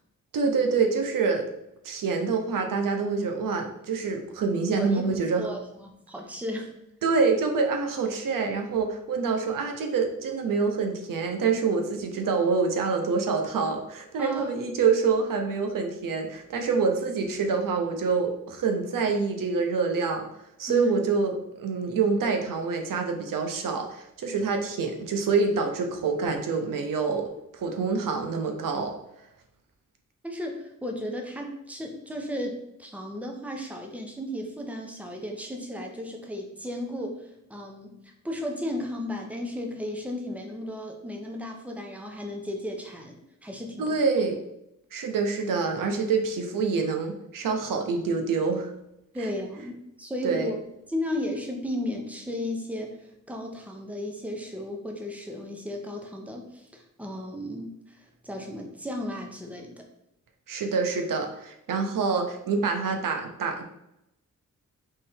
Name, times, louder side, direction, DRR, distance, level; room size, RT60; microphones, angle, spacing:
voice 1, 0.3-1.5 1.8-5.5 7.0-20.3 20.6-29.0 43.8-44.4 44.9-48.7 49.2-49.3 50.2-50.5 60.5-63.6, right 4 dB, 90° right, 4 dB, 0.7 m, -26 dB
voice 2, 4.8-6.7 14.2-14.6 20.7-21.0 30.2-43.9 49.1-50.6 50.9-59.8, left 1 dB, 5° right, 1 dB, 0.8 m, -34 dB
3.7 x 3.2 x 4.3 m, 0.84 s
wide cardioid pair, 100°, 32 cm